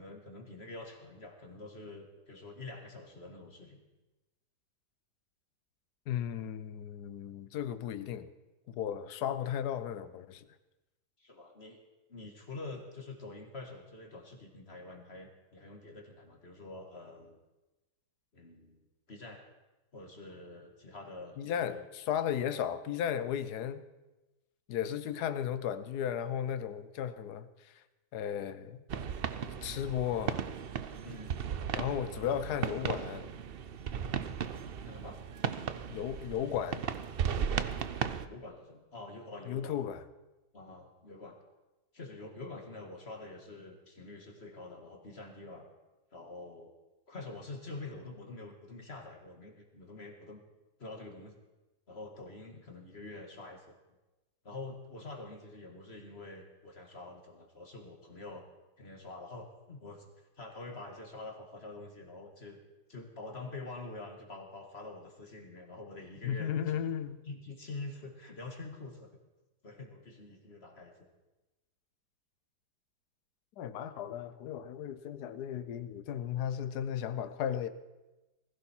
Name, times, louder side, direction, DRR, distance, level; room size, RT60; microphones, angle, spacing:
voice 1, 0.0-3.8 11.2-11.8 12.1-17.4 18.3-19.4 19.9-21.9 31.0-31.5 34.8-35.2 38.3-39.8 40.5-41.4 41.9-45.7 46.1-46.7 47.1-50.4 50.8-51.4 51.9-53.8 54.4-58.5 58.8-60.1 60.4-62.6 62.9-66.8 67.3-69.2 69.6-71.1, left 2 dB, 35° left, 3 dB, 2.1 m, -46 dB
voice 2, 6.1-8.3 8.7-10.4 21.4-23.8 24.7-27.8 28.1-28.8 29.6-30.4 31.7-33.3 35.9-36.8 39.5-40.0 66.2-67.2 73.6-77.7, left 9 dB, 70° left, 13 dB, 1.4 m, -35 dB
sound 1, 28.9-38.3, right 7 dB, 60° right, 0.6 m, -36 dB
20.0 x 16.0 x 4.5 m, 1.1 s
omnidirectional pair, 1.8 m